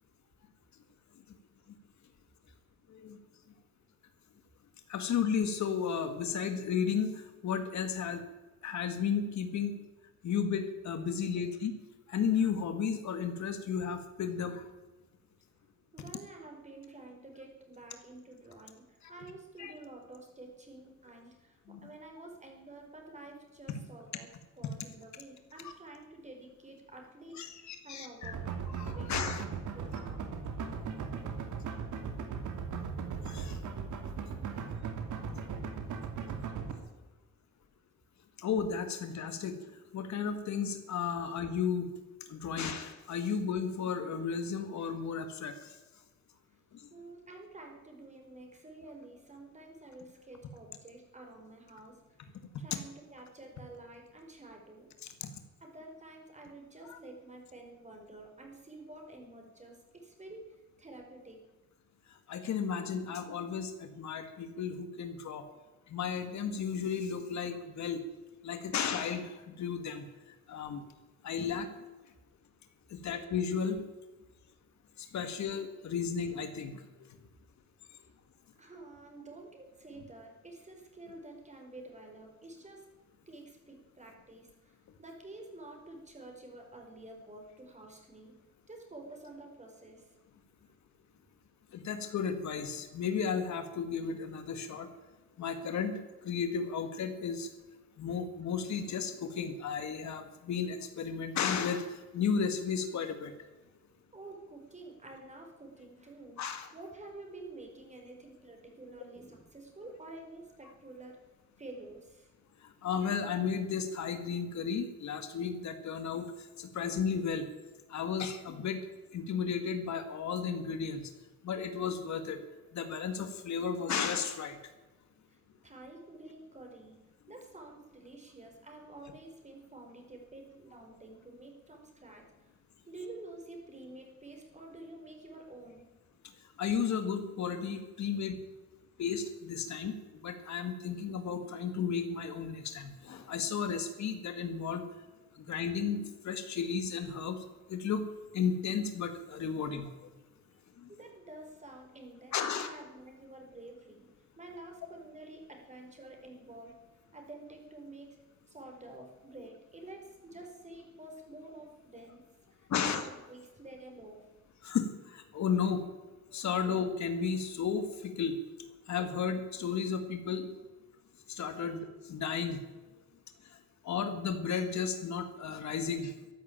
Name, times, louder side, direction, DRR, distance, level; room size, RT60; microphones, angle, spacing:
voice 1, 4.9-8.2 8.6-9.8 10.2-11.8 12.1-14.6 19.6-19.7 21.7-21.9 23.7-23.8 27.4-28.3 28.8-29.4 33.3-33.6 38.4-39.6 39.9-41.9 42.3-45.8 46.7-46.9 52.7-52.8 55.2-55.3 62.3-65.4 65.9-68.0 68.4-70.1 70.5-70.8 71.2-71.7 72.9-73.8 75.0-76.8 91.7-94.9 95.4-97.5 98.0-103.3 106.4-106.7 112.8-116.3 116.6-117.5 117.9-118.8 119.1-121.1 121.4-122.4 122.7-124.6 136.6-138.4 139.0-144.8 145.4-147.4 147.7-148.1 148.3-149.9 150.8-150.9 152.3-152.7 162.7-163.0 164.6-165.8 166.3-168.4 168.9-170.5 171.3-172.6 173.8-176.1, left 6 dB, 65° left, 8 dB, 1.9 m, -33 dB
voice 2, 15.9-28.5 28.9-29.4 29.7-30.3 46.5-46.6 46.9-54.9 55.3-61.4 78.0-78.1 78.6-82.9 83.3-88.4 88.7-90.1 104.1-106.4 106.7-111.2 111.6-112.3 125.3-127.0 127.3-132.5 132.9-135.8 150.9-156.7 157.1-158.2 158.5-162.2 162.5-164.2, right 2 dB, 25° right, 2 dB, 5.0 m, -50 dB
sound 1, 28.2-36.7, right 6 dB, 75° right, 2.7 m, -37 dB
14.0 x 11.0 x 8.8 m, 1.2 s
cardioid pair, 90°, 30 cm